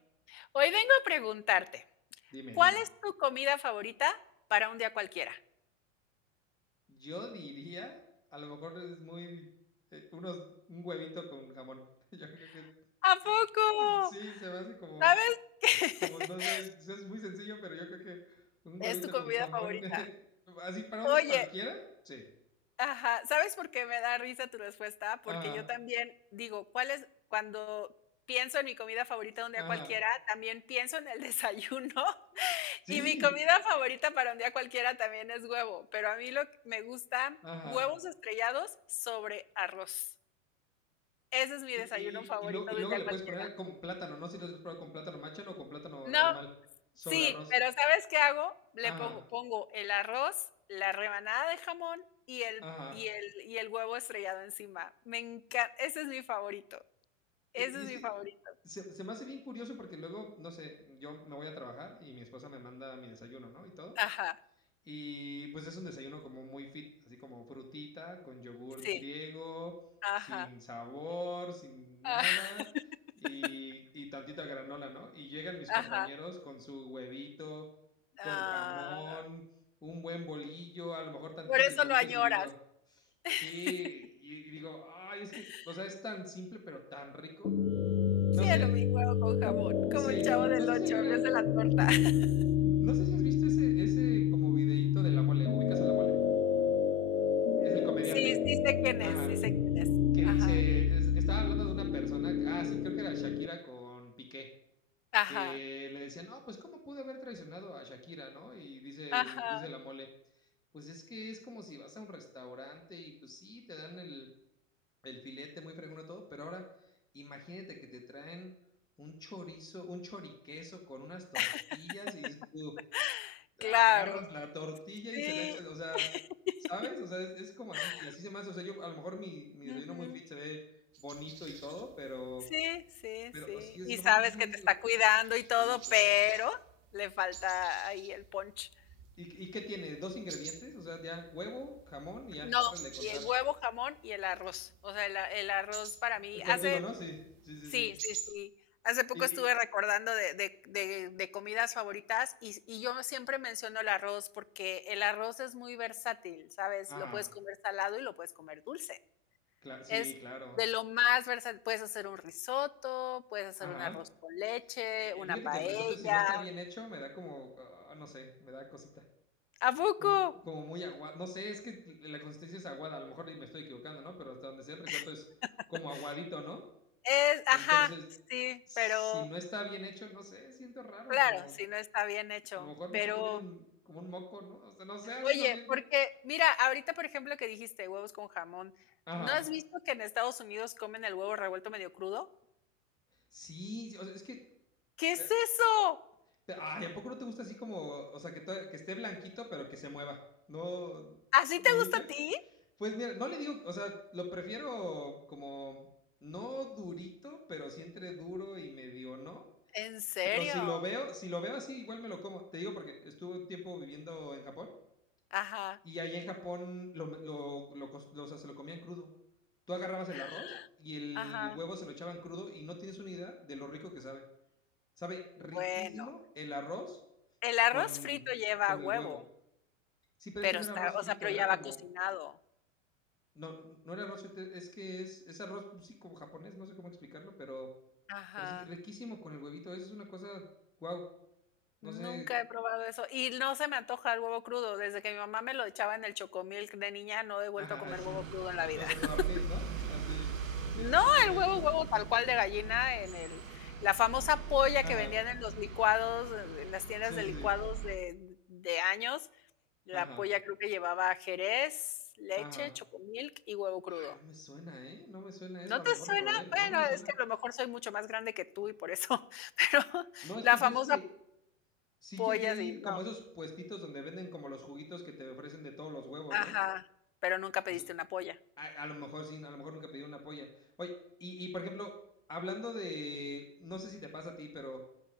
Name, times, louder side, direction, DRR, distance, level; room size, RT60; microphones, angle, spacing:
voice 1, 0.3-1.8 2.6-4.2 4.5-5.4 13.0-14.1 15.0-16.6 18.8-20.0 21.0-21.5 22.8-27.1 27.3-27.9 28.3-37.4 37.7-38.7 39.0-40.0 41.3-43.0 46.1-46.4 47.1-50.3 50.7-52.6 52.9-56.8 57.5-58.5 64.0-64.4 68.8-69.0 70.0-70.5 72.0-72.6 75.7-76.1 78.2-79.2 81.5-82.5 83.2-83.5 85.5-85.6 88.4-92.3 97.6-99.4 99.6-99.9 100.3-100.5 105.1-105.6 109.1-109.7 121.3-121.8 122.9-124.2 125.1-125.6 125.9-126.2 127.7-128.1 129.6-130.2 132.5-136.6 136.9-138.7 142.4-142.7 143.0-146.8 147.7-148.5 148.8-159.0 159.9-160.1 160.6-166.4 169.6-170.3 174.9-175.0 177.0-177.9 178.3-179.3 181.1-183.4 185.2-188.7 189.2-192.3 195.0-196.0 201.3-202.4 209.7-210.8 215.3-215.8 220.2-220.7 221.2-221.6 225.5-226.1 227.4-229.2 230.4-231.6 231.9-232.4 238.1-238.7 241.8-249.0 250.7-259.2 259.9-261.8 262.2-264.2 265.6-271.0 272.2-273.0 276.3-276.8 277.2-278.4, left 15 dB, 50° left, 23 dB, 0.6 m, -32 dB
voice 2, 2.3-2.7 6.9-8.0 8.3-9.5 9.9-11.8 12.1-12.7 13.7-15.1 16.0-20.1 20.5-21.8 22.0-22.2 25.2-25.6 29.5-29.9 32.8-33.3 37.4-37.8 41.9-46.5 47.0-47.5 48.8-49.2 52.6-53.0 57.6-58.0 58.6-63.9 64.8-69.8 70.2-72.6 73.2-77.7 78.2-79.4 79.8-82.5 82.9-87.5 88.3-88.7 89.9-91.2 92.6-96.1 97.6-98.3 99.0-99.3 100.1-104.5 105.3-110.1 110.7-114.3 115.0-118.5 119.0-121.4 121.7-122.8 123.6-126.0 126.7-130.6 131.0-132.5 133.3-134.7 135.6-136.2 139.2-143.3 146.3-147.2 147.4-147.9 149.1-149.4 156.9-157.3 159.6-160.6 163.6-164.0 165.0-169.0 170.0-170.2 170.4-175.2 175.7-176.6 177.5-178.0 178.7-181.5 182.5-185.8 189.1-189.4 193.3-194.4 195.2-195.3 196.5-200.2 200.5-201.2 201.7-202.1 202.8-205.9 206.2-209.4 210.3-214.7 215.8-219.1 219.7-224.2 225.0-227.0 227.7-228.3 228.7-229.2 230.2-231.8 233.3-237.7 238.4-240.5 240.8-241.0 241.8-242.3 247.6-248.5 248.7-250.3 250.7-251.5 254.8-255.2 257.0-257.5 259.9-260.2 262.4-262.7 263.9-267.1 270.2-271.0 272.0-276.6 277.7-277.8 278.6-280.9 281.2-281.9 282.3-284.8, left 2 dB, 10° left, 5 dB, 1.7 m, -43 dB
sound 1, 87.4-103.5, left 10 dB, 85° left, 0.7 m, -29 dB
sound 2, 130.9-148.3, right 9 dB, 40° right, 2.3 m, -50 dB
sound 3, 247.9-258.0, right 5 dB, 85° right, 1.7 m, -39 dB
14.5 x 5.6 x 8.6 m, 0.81 s
hypercardioid pair, 100°, 39 cm